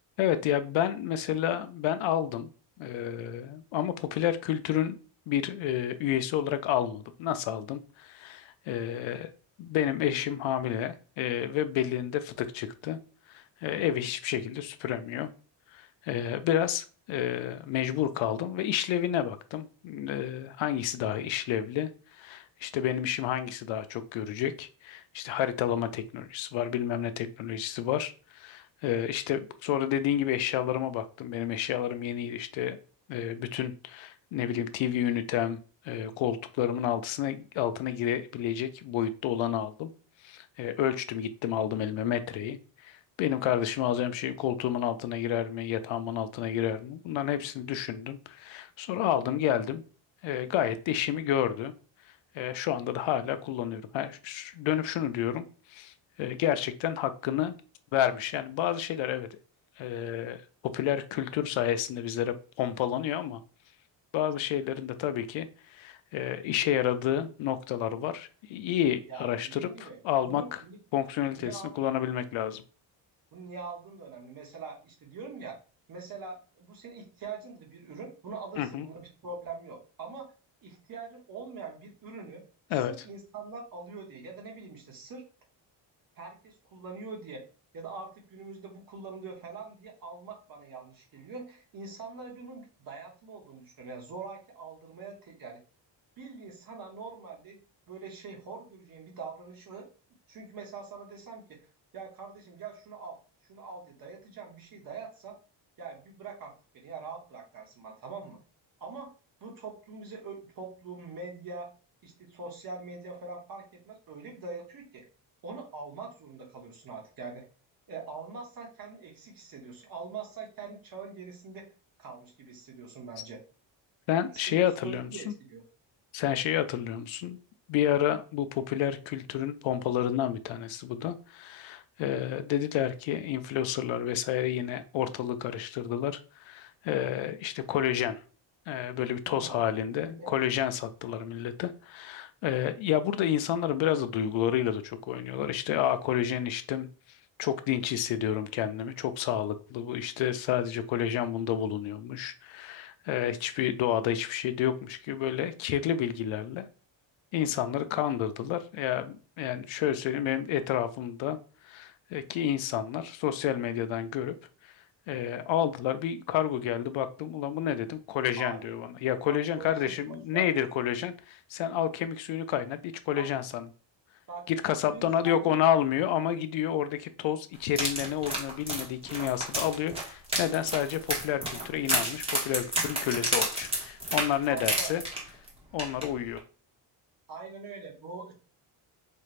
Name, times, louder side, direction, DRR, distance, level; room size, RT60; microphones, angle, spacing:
voice 1, 0.2-2.5 2.8-5.0 5.3-9.3 9.6-13.0 13.3-15.3 15.7-21.9 22.2-32.8 33.1-35.6 35.8-39.9 40.2-49.8 50.2-51.7 52.3-55.5 55.7-55.9 56.2-57.5 57.9-59.4 59.8-60.4 60.7-63.4 64.1-70.6 70.9-72.6 78.6-78.9 82.7-82.9 124.1-125.3 126.1-127.4 127.7-138.2 138.7-146.9 147.4-156.7 157.3-161.4 161.6-164.3 165.1-173.6 174.5-185.0 185.7-186.4, left 11 dB, 80° left, 11 dB, 0.6 m, -30 dB
voice 2, 69.1-70.8 71.3-72.2 73.3-75.6 75.9-80.3 80.6-82.4 82.7-85.2 86.2-87.4 87.7-95.6 96.2-99.9 100.3-101.6 101.9-103.2 103.5-105.4 105.8-108.4 108.8-109.1 109.4-111.7 112.0-115.0 115.4-117.4 117.9-121.7 122.0-123.4 124.3-125.6 139.3-139.7 140.0-140.4 168.4-168.7 169.3-170.4 173.2-173.3 174.3-174.5 174.9-175.5 184.5-184.9 187.3-188.3, right 4 dB, 45° right, 1 dB, 1.3 m, -43 dB
sound 1, 177.7-185.5 185.8-186.0 186.4-186.5, right 1 dB, 10° right, 1.1 m, -31 dB
4.4 x 2.4 x 3.2 m, 0.37 s
cardioid pair, 145°, 46 cm